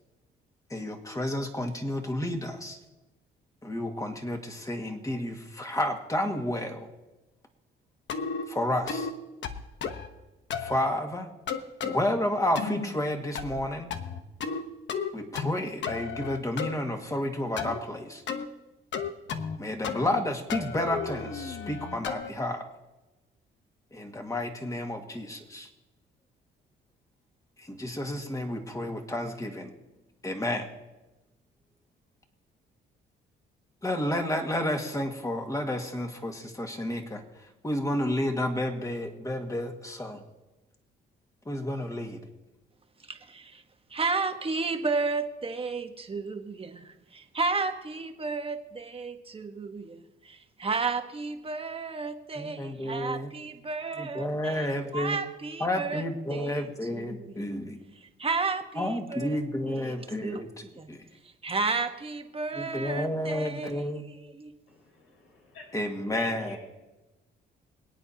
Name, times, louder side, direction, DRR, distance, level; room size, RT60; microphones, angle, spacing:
voice 1, 0.7-2.8 3.6-6.9 8.5-9.1 10.6-11.3 11.8-13.9 15.1-18.2 19.6-22.6 23.9-25.7 27.6-29.7 30.2-30.6 33.8-37.2 37.6-40.2 41.5-42.2 52.4-53.3 54.0-55.2 55.6-57.8 58.8-60.5 60.9-61.0 62.6-64.0 65.7-66.6, left 1 dB, 15° left, 3 dB, 2.0 m, -31 dB
sound 1, 8.1-8.5 8.9-9.1 9.4-10.1 10.5-10.8 11.5-12.0 12.6-12.9 13.4-13.7 13.9-14.6 14.9-15.5 15.8-16.7 17.6-17.8 18.3-18.5 18.9-19.6 19.8-20.2 20.5-22.3, left 6 dB, 65° left, 1.1 m, -33 dB
voice 2, 43.0-43.6 43.9-57.5 57.9-59.4 59.7-60.9 61.2-64.5, right 4 dB, 30° right, 5 dB, 1.3 m, -33 dB
voice 3, 64.7-65.8 66.1-66.6, left 4 dB, 85° left, -2 dB, 5.3 m, -48 dB
26.0 x 8.9 x 2.9 m, 1.1 s
cardioid pair, 90°, 20 cm